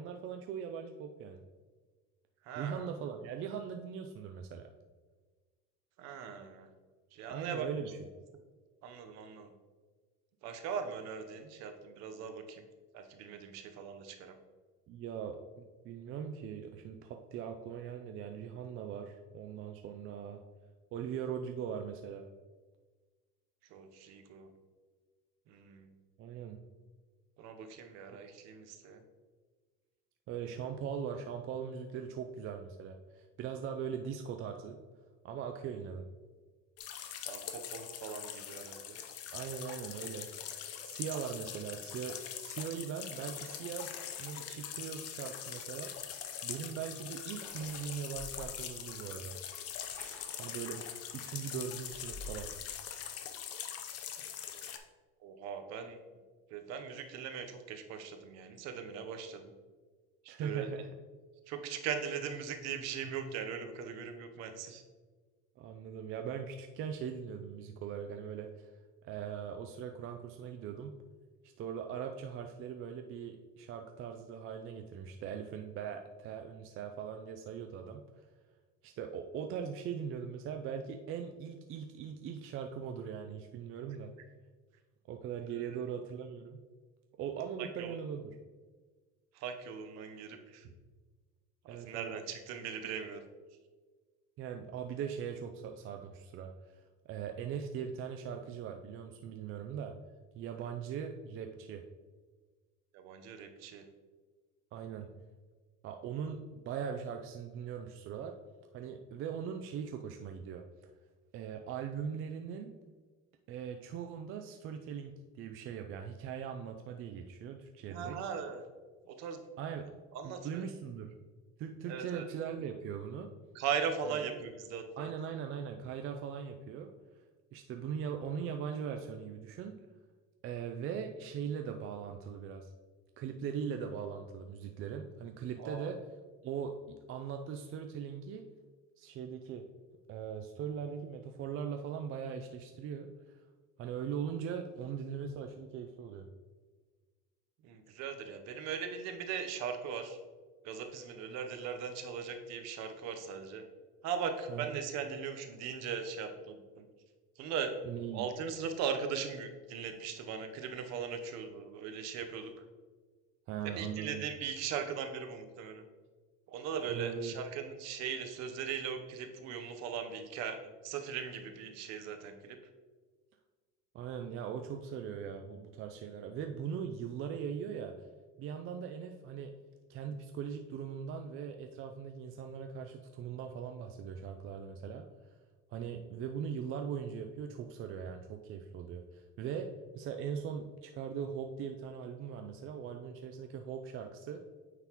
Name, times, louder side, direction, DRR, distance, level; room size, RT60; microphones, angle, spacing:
voice 1, 0.0-1.4 2.5-4.7 7.3-7.9 14.9-20.4 20.9-22.3 26.2-26.6 30.3-34.8 35.2-36.0 39.3-40.3 40.8-43.9 44.2-45.9 46.4-49.4 50.4-50.9 51.1-52.5 60.3-60.9 65.6-68.7 69.0-70.9 71.6-78.0 78.8-84.1 85.1-86.6 87.2-88.4 91.7-92.1 94.4-99.9 100.3-101.8 104.7-105.1 105.8-108.3 108.7-110.6 111.3-112.7 113.5-118.2 119.6-119.9 120.2-121.2 121.6-123.3 124.0-124.2 125.0-126.9 127.5-129.7 130.4-132.7 133.2-136.0 136.4-136.7 137.1-138.4 139.0-139.6 140.1-143.1 143.8-146.3 154.5-154.8 157.8-158.2 163.5-164.2 166.9-167.4 173.9-177.9 178.4-179.5 179.9-185.3 185.7-189.7 190.0-194.4, right 7 dB, 45° right, 4 dB, 0.5 m, -40 dB
voice 2, 2.4-2.9 6.0-6.7 7.1-7.7 8.8-9.5 10.4-12.6 12.9-14.3 23.7-24.5 25.5-25.9 27.4-29.0 37.3-39.0 55.2-56.0 56.5-59.5 60.2-60.7 61.5-64.8 85.5-85.8 87.6-87.9 89.3-90.7 91.7-93.2 102.9-103.8 117.9-118.6 119.0-119.4 120.1-120.6 121.9-122.2 123.5-125.1 135.6-135.9 147.6-150.2 150.6-153.6 154.0-156.9 157.4-157.7 158.1-162.5 163.6-165.8 166.5-172.6, right 7 dB, 65° right, 7 dB, 0.9 m, -39 dB
sound 1, 36.8-54.8, left 9 dB, 55° left, 0.8 m, -43 dB
sound 2, 47.3-48.7 49.6-50.5 51.1-51.2 51.5-52.6, equal, 5° left, 1.5 m, -50 dB
9.0 x 3.9 x 3.0 m, 1.4 s
cardioid pair, 120°, 29 cm